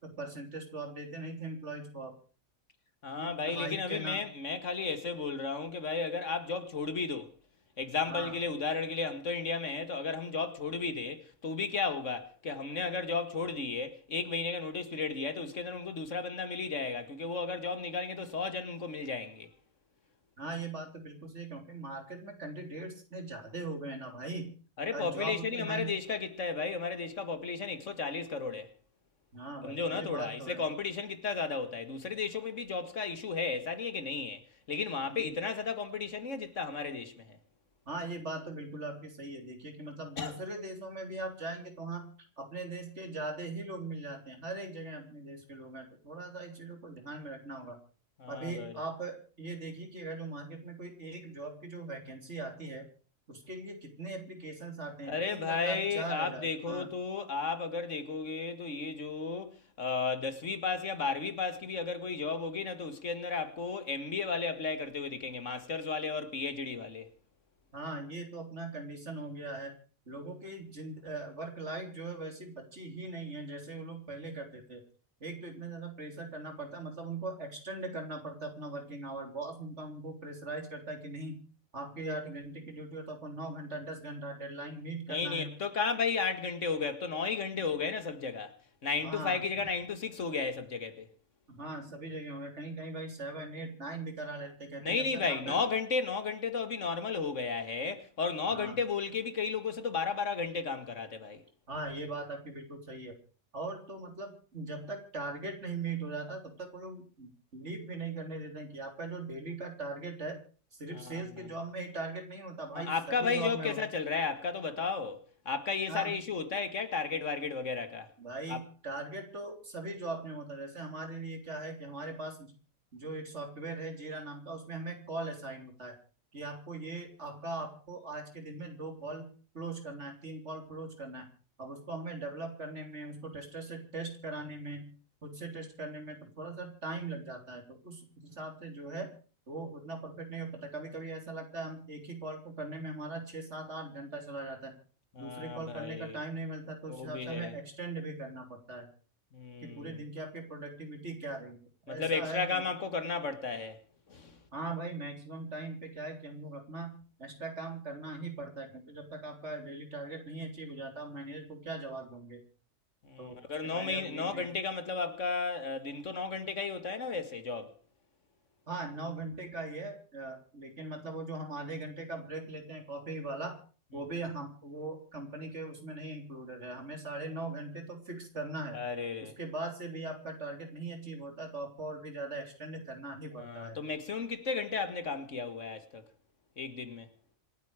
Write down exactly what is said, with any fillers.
तो परसेंटेज तो आप देते नहीं थे एम्प्लॉयज को आप। हाँ भाई, लेकिन हाइक अभी के नाम। मैं मैं खाली ऐसे बोल रहा हूँ कि भाई अगर आप जॉब छोड़ भी दो, एग्जाम्पल के लिए, हाँ उदाहरण के लिए, हम तो इंडिया में हैं, तो अगर हम जॉब छोड़ भी दे तो भी क्या होगा कि हमने अगर जॉब छोड़ दी है, एक महीने का नोटिस पीरियड दिया है, तो उसके अंदर उनको दूसरा बंदा मिल ही जाएगा, क्योंकि वो अगर जॉब निकालेंगे तो सौ जन उनको मिल जाएंगे। हाँ, ये बात तो बिल्कुल सही है, क्योंकि मार्केट में कैंडिडेट्स इतने ज्यादा हो गए हैं ना भाई। अरे जॉब पॉपुलेशन ही हमारे देश का कितना है भाई? हमारे देश का पॉपुलेशन एक सौ चालीस करोड़ है। हाँ भाई, समझो ना ये थोड़ा, बात तो इसलिए है। कंपटीशन कितना ज्यादा होता है। दूसरे देशों में भी जॉब्स का इशू है, ऐसा नहीं है कि नहीं है, लेकिन वहां पे इतना ज्यादा कंपटीशन नहीं है जितना हमारे देश में है। हाँ, ये बात तो बिल्कुल आपकी सही है। देखिए कि मतलब दूसरे देशों में भी आप जाएंगे तो हाँ, अपने देश के ज्यादा ही लोग मिल जाते हैं, हर एक जगह अपने देश के लोग हैं, तो थोड़ा सा इस चीजों को ध्यान में रखना होगा। हाँ अभी भाई। आप ये देखिए कि अगर जो मार्केट में कोई एक जॉब की जो वैकेंसी आती है, उसके लिए कितने एप्लीकेशंस आते हैं, अरे तीन हजार भाई चार आप हजार देखो हाँ। तो, आप अगर देखोगे तो ये जो अ, दसवीं पास या बारहवीं पास की भी अगर कोई जॉब होगी ना, तो उसके अंदर आपको एमबीए वाले अप्लाई करते हुए दिखेंगे, मास्टर्स वाले और पीएचडी वाले। हाँ, ये तो अपना कंडीशन हो गया है। लोगों की जिंद वर्क लाइफ जो है वैसी बच्ची ही नहीं है जैसे वो लोग पहले करते थे। एक तो इतना ज्यादा प्रेशर करना पड़ता है, मतलब उनको एक्सटेंड करना पड़ता है अपना वर्किंग आवर। बॉस उनका उनको प्रेशराइज करता है कि नहीं, आपकी आठ घंटे की ड्यूटी हो तो आपको नौ घंटा, दस घंटा डेडलाइन मीट नहीं करना नहीं, है। अब तो कहाँ भाई आठ घंटे हो गए, अब तो नौ ही घंटे हो गए ना सब जगह। नाइन टू फाइव की हाँ। जगह नाइन टू सिक्स हो गया है सब जगह पे। हाँ, सभी जगह हो गया, कहीं कहीं भाई सेवन एट नाइन भी करा लेते, कहते हैं नहीं जब नहीं तक भाई, आपने। नौ घंटे, नौ घंटे तो अभी नॉर्मल हो गया है। और नौ घंटे हाँ बोल के भी कई लोगों से तो बारह बारह घंटे काम कराते भाई। हाँ, ये बात आपकी बिल्कुल सही है। और तो मतलब जब तक टारगेट नहीं मीट हो जाता तब तक वो लोग लीव भी नहीं करने देते हैं कि आपका जो डेली का टारगेट है, सिर्फ हाँ सेल्स के हाँ। जॉब में ही टारगेट नहीं होता हाँ, भाई, आपका सभी भाई जॉब जॉब में कैसा होता चल रहा है आपका, तो बताओ। आपका ये सारे है। इशू होता है क्या, टारगेट वारगेट वगैरह का? भाई आप टारगेट तो सभी जॉब में होता है। जैसे हमारे लिए क्या है कि हमारे पास जो एक सॉफ्टवेयर है जीरा नाम का, उसमें हमें कॉल असाइन होता है कि आपको ये आपका आपको आज के दिन में दो कॉल क्लोज करना है, तीन कॉल क्लोज करना है। अब उसको हमें डेवलप करने में, उसको टेस्टर से टेस्ट कराने में, खुद से टेस्ट करने में तो थोड़ा सा टाइम लग जाता है। तो उस हिसाब से जो है वो उतना परफेक्ट नहीं हो पाता। कभी कभी ऐसा लगता है हम एक ही कॉल को करने में हमारा छः सात आठ घंटा चला जाता है, दूसरे हाँ कॉल करने का भाई, टाइम नहीं मिलता, तो उस वो हिसाब भी से है। हमें एक्सटेंड भी करना पड़ता है कि पूरे दिन हम्म। की आपकी प्रोडक्टिविटी क्या रही है। मतलब ऐसा है एक्स्ट्रा कि काम आपको करना पड़ता है। हाँ भाई, मैक्सिमम टाइम पे क्या है कि हम लोग अपना एक्स्ट्रा काम करना ही पड़ता है, क्योंकि जब तक आपका डेली टारगेट नहीं अचीव हो जाता, आप मैनेजर को क्या जवाब दोगे। तो हम्म, अगर सबसे नौ पहले महीने अपनी नौ घंटे का मतलब आपका अ, दिन तो नौ घंटे का ही होता है ना वैसे जॉब? हाँ, नौ घंटे का ही है, अ, लेकिन मतलब वो जो हम आधे घंटे का ब्रेक लेते हैं कॉफी वाला, वो भी हम वो कंपनी के उसमें नहीं इंक्लूडेड है। हमें साढ़े नौ घंटे तो फिक्स करना है। अरे उसके बाद से भी आपका टारगेट नहीं अचीव होता तो आपको और भी ज्यादा एक्सटेंड करना ही पड़ता हाँ, है। तो मैक्सिमम कितने घंटे आपने काम किया हुआ है आज तक एक दिन में?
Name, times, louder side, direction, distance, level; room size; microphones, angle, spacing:
voice 1, 0.0-2.1 3.2-4.2 8.1-8.4 20.4-24.5 24.9-26.0 29.3-30.6 35.1-35.4 37.9-42.1 42.4-47.8 48.3-52.9 53.3-56.9 67.7-69.7 70.1-74.8 75.2-81.4 81.7-85.5 89.0-89.4 91.5-95.6 98.5-98.8 101.7-103.2 103.5-110.4 110.7-113.8 115.9-116.2 118.2-122.5 122.9-126.0 126.3-129.3 129.5-131.3 131.6-134.9 135.2-139.1 139.5-144.7 145.2-148.9 149.6-151.6 151.9-152.7 154.5-162.4 163.2-164.5 168.7-173.6 173.9-178.8 179.2-183.8, right 2 dB, 55° right, 3.7 m, -40 dB
voice 2, 3.0-7.3 7.8-19.5 24.8-28.7 29.6-37.4 40.2-40.4 48.2-48.7 55.1-67.1 85.1-88.5 88.8-91.1 94.8-101.4 110.9-111.5 112.8-118.1 118.5-118.6 145.2-146.2 146.9-147.5 149.3-150.0 151.9-153.8 154.1-154.4 163.0-167.7 178.7-179.3 183.4-186.0 186.6-187.1, left 5 dB, 65° left, 2.0 m, -34 dB
27.0 x 9.4 x 4.9 m
omnidirectional pair, 1.4 m